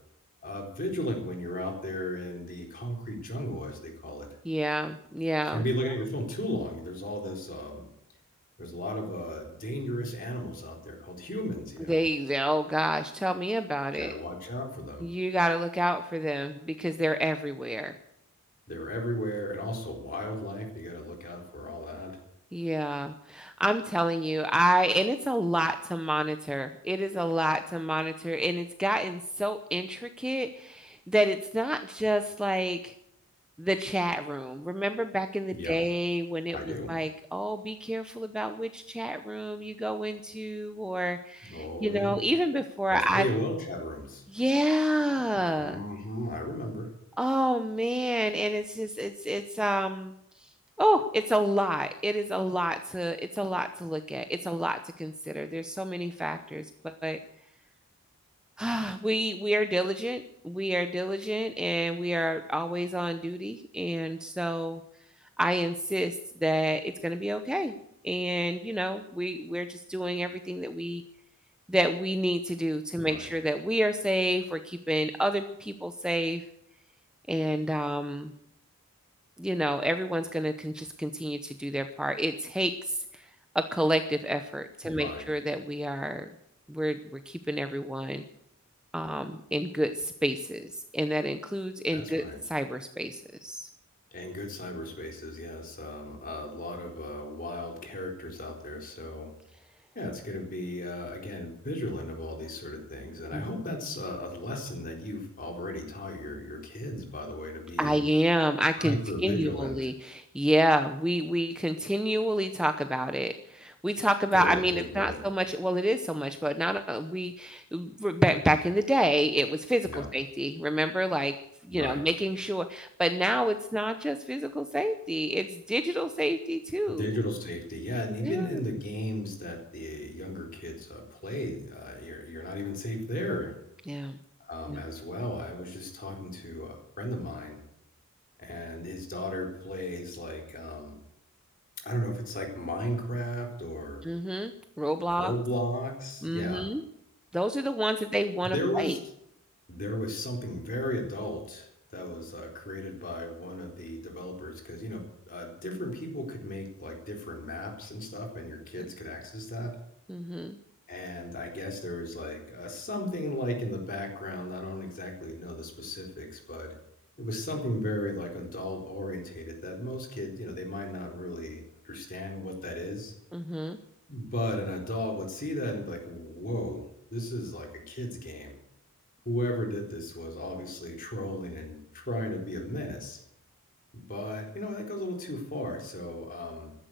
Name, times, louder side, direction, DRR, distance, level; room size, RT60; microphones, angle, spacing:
voice 1, 0.4-4.3 5.5-7.9 8.6-12.0 14.0-15.1 18.7-22.1 35.5-35.8 36.5-36.9 41.5-42.2 42.9-44.2 45.6-46.9 73.0-73.3 84.8-85.3 91.9-92.4 94.1-99.3 99.9-108.0 108.7-109.9 114.3-115.2 119.8-120.1 121.7-122.0 126.9-133.6 134.4-137.6 138.4-141.0 141.8-144.1 145.2-146.7 148.4-149.0 149.7-159.8 160.9-166.7 167.2-173.1 174.1-178.5 179.2-183.2 183.9-186.7, left 1 dB, 40° left, 3 dB, 4.1 m, -35 dB
voice 2, 4.4-5.6 11.9-14.1 15.0-17.9 22.5-32.9 33.6-43.3 44.3-45.8 47.2-50.1 50.4-50.5 50.8-57.2 58.6-64.8 65.4-67.7 68.0-71.0 71.7-76.4 77.3-78.3 79.4-83.3 83.5-86.3 86.7-88.2 88.9-93.7 103.3-103.5 107.8-109.0 109.2-121.3 121.6-127.1 128.2-128.6 133.9-134.2 134.7-134.8 144.0-145.3 146.2-146.8 147.3-149.0 158.8-158.9 160.1-160.6 173.3-173.8, equal, 5° right, 8 dB, 0.7 m, -29 dB
14.5 x 12.5 x 7.9 m, 0.76 s
head